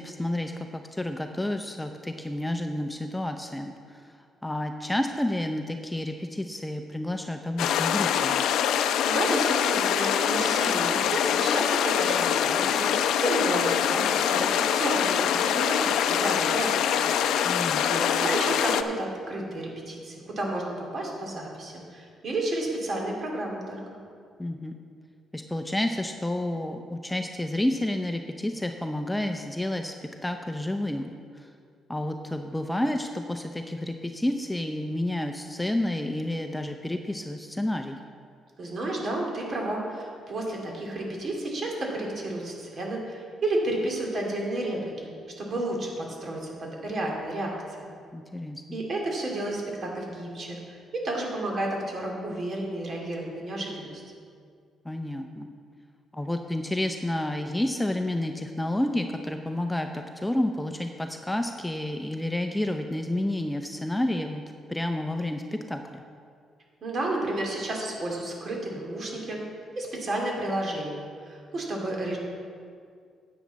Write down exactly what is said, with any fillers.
Смотреть, как актеры готовятся к таким неожиданным ситуациям. А часто ли на такие репетиции приглашают обычные группы? Да, действительно, в России репетиции часто проводятся без первого официального заявки. Чаще проходят открытые репетиции, куда можно попасть по записям или через специальные программы только. Мгм. То есть получается, что участие зрителей на репетициях помогает сделать спектакль живым. А вот бывает, что после таких репетиций меняют сцены или даже переписывают сценарий. Знаешь, да, ты права. После таких репетиций часто корректируют сцены или переписывают отдельные реплики, чтобы лучше подстроиться под реальные реакции. Интересно. И это все делает спектакль гибче и также помогает актерам увереннее реагировать на неожиданности. Понятно. А вот интересно, есть современные технологии, которые помогают актерам получать подсказки или реагировать на изменения в сценарии вот прямо во время спектакля? Да, например, сейчас используют скрытые наушники и специальное приложение, ну, чтобы ре-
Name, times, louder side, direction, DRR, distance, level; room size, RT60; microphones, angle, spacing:
voice 1, 0.0-4.2 4.4-8.5 17.4-18.0 24.4-24.8 25.3-31.5 31.9-38.0 48.1-48.8 54.8-55.5 56.1-64.4 64.7-66.0, left 1 dB, 5° left, 5 dB, 0.6 m, -30 dB
sound 1, 7.6-18.8, left 9 dB, 80° left, 0.4 m, -24 dB
voice 2, 9.0-17.1 17.9-23.8 38.6-47.9 48.7-54.0 66.8-69.4 69.7-72.2, right 1 dB, 45° right, -1 dB, 2.5 m, -31 dB
12.5 x 8.5 x 4.1 m, 2.2 s
cardioid pair, 90°, 0 cm